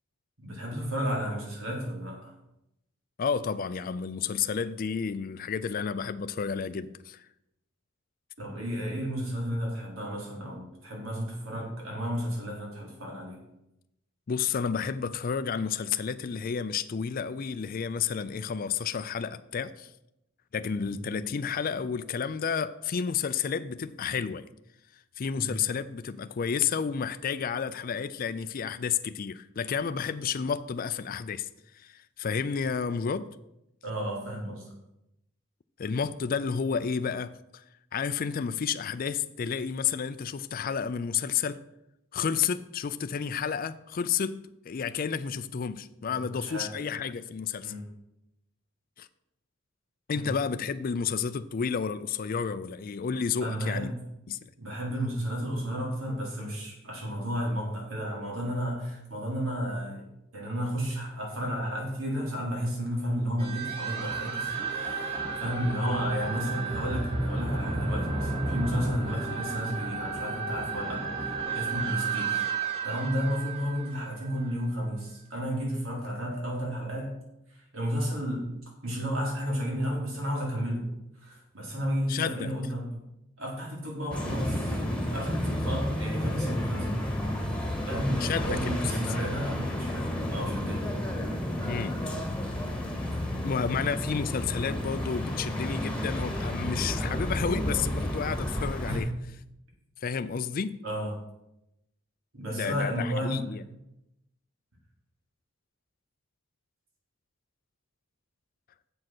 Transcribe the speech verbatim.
بتحب تتفرج على مسلسلات ولا لا؟ اه طبعا يا عم، المسلسلات دي من الحاجات اللي انا بحب اتفرج عليها جدا. طب ايه ايه المسلسلات اللي انت بتحبها مثلا، او بتحب مثلا تتفرج انواع مسلسلات اللي انت بتحب تتفرج عليها؟ بص، انا بحب اتفرج على المسلسلات اللي هي مش طويلة قوي، اللي هي مثلا ايه خمستاشر حلقة بتاع. لكن ال تلاتين حلقة والكلام ده في مسلسلات بتبقى حلوة يعني. في مسلسلات بتبقى كويسة ومحتاجة عدد حلقات لان في احداث كتير، لكن انا ما بحبش المط بقى في الاحداث. فاهمني يا مراد؟ اه اه، فاهم قصدك. المط ده اللي هو ايه بقى؟ عارف انت مفيش احداث، تلاقي مثلا انت شفت حلقة من مسلسل خلصت، شفت تاني حلقة خلصت، يعني كأنك ما شفتهمش، ما ما مفيش ضافوش اي حاجه. حاجة في المسلسل. مم. انت بقى بتحب المسلسلات الطويلة ولا القصيرة ولا ايه؟ قول لي انا ذوقك يعني. بحب بحب المسلسلات القصيره اكتر، بس مش عشان موضوع الممتع كده، موضوع ان انا موضوع ان انا يعني ان انا اخش اتفرج على حلقات كتير ده، ساعات بحس ان انا فاهم اللي هو مليت وخلاص بقى فاكس. فاهم اللي هو يعني مثلا هقول لك هقول لك على حاجه دلوقتي، مثلا في مسلسل دلوقتي لسه نازل جديد، انا مش عارف انت عارفه ولا لا. اسمه برستيج. تمام، ده المفروض ان هو بينزل حلقتين كل يوم خميس. انا جيت اتفرجت على ثلاث او ثلاث حلقات. المسلسل مش اللي هو احسن حاجه، مش عاجبني قوي، بس انا عاوز اكمله. بس انا باجي كده ايه قلت شدك؟ طب افتح تيك توك بقى وخلاص. افتح تيك توك بقى يعني بكسل دلوقتي. فاهم شدك الموضوع المسلسل؟ الاستمرار ده مش حلو، اه شدني. امم معنا في مسلسلات برضه بتشدني جدا، مش حاببها قوي بس برضه قاعد اتفرج عليها. فاهم قصدي؟ اه بس ده ده انا ده حقيقي موضوع يعني.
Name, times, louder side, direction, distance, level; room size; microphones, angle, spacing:
voice 1, 0.4-2.3 8.4-13.4 20.8-21.0 25.4-25.5 33.8-34.7 46.1-46.8 47.6-47.8 50.1-50.3 53.4-53.9 54.6-60.0 60.3-65.1 65.4-71.1 71.5-72.5 72.8-77.2 77.7-78.5 78.8-80.9 81.2-82.9 83.4-84.8 85.1-87.2 87.9-91.0 98.9-99.0 100.8-101.1 102.3-103.6, equal, 85° right, 3.4 m, -32 dB
voice 2, 3.2-7.3 14.3-19.9 20.5-24.5 24.9-31.5 31.7-33.4 35.8-37.6 37.9-41.6 42.1-47.7 49.0-49.1 50.1-53.9 54.3-54.4 82.1-82.5 88.2-89.1 91.6-92.0 93.4-99.1 100.0-100.8 102.5-103.6, left 6 dB, 45° left, 0.4 m, -31 dB
sound 1, 63.4-74.6, right 4 dB, 30° right, 2.6 m, -32 dB
sound 2, 84.1-99.0, left 1 dB, 5° left, 1.5 m, -31 dB
7.7 x 7.5 x 6.0 m
head